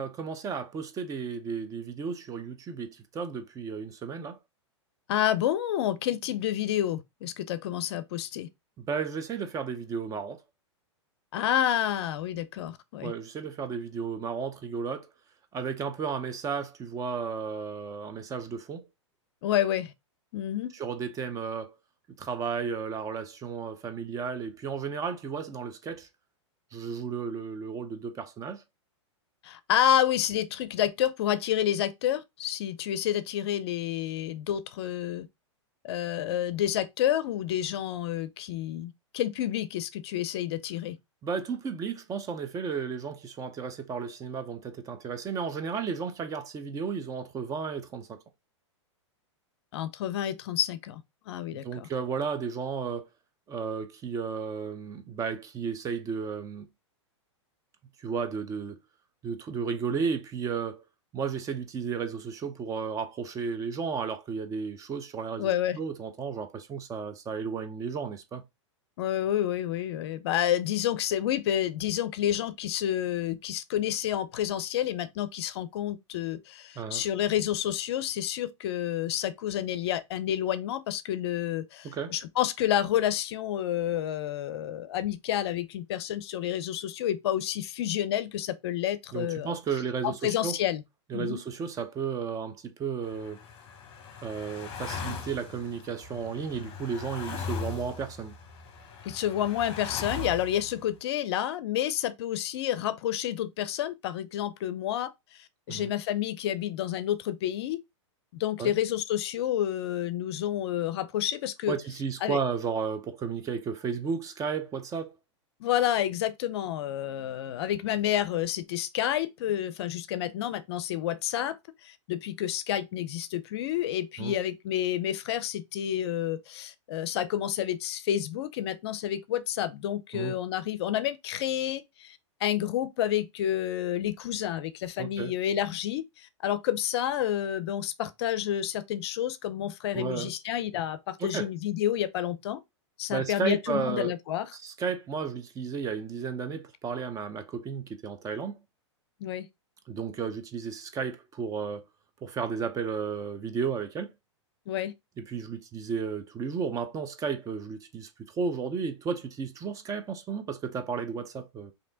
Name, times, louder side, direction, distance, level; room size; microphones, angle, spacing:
voice 1, 0.0-4.4 8.8-10.4 13.0-15.1 15.5-18.9 20.7-21.7 22.2-26.1 26.7-28.6 41.2-48.2 51.5-53.1 53.5-56.7 58.0-58.8 59.2-60.8 61.1-65.5 65.8-68.4 76.8-77.1 81.8-82.2 89.1-90.6 91.1-93.4 94.2-98.3 105.7-105.9 108.6-108.7 111.7-115.1 124.2-124.4 130.1-130.4 135.0-135.3 139.9-140.3 141.2-141.5 143.1-144.1 144.5-148.6 149.9-151.8 152.2-154.1 155.2-161.7, right 6 dB, 20° right, 0.6 m, -33 dB
voice 2, 5.1-8.5 11.3-13.1 19.4-19.9 20.3-20.7 29.4-35.3 35.8-41.0 49.7-51.9 65.4-65.8 69.0-89.5 90.0-90.8 91.1-91.4 99.0-105.1 105.7-107.8 108.3-111.8 112.2-112.4 115.6-121.6 121.8-142.6 143.0-144.5 149.2-149.5 154.7-154.9, left 11 dB, 60° left, 0.5 m, -29 dB
sound 1, 93.0-100.9, left 5 dB, 35° left, 1.1 m, -39 dB
3.2 x 2.7 x 3.8 m
hypercardioid pair, 115°, 15 cm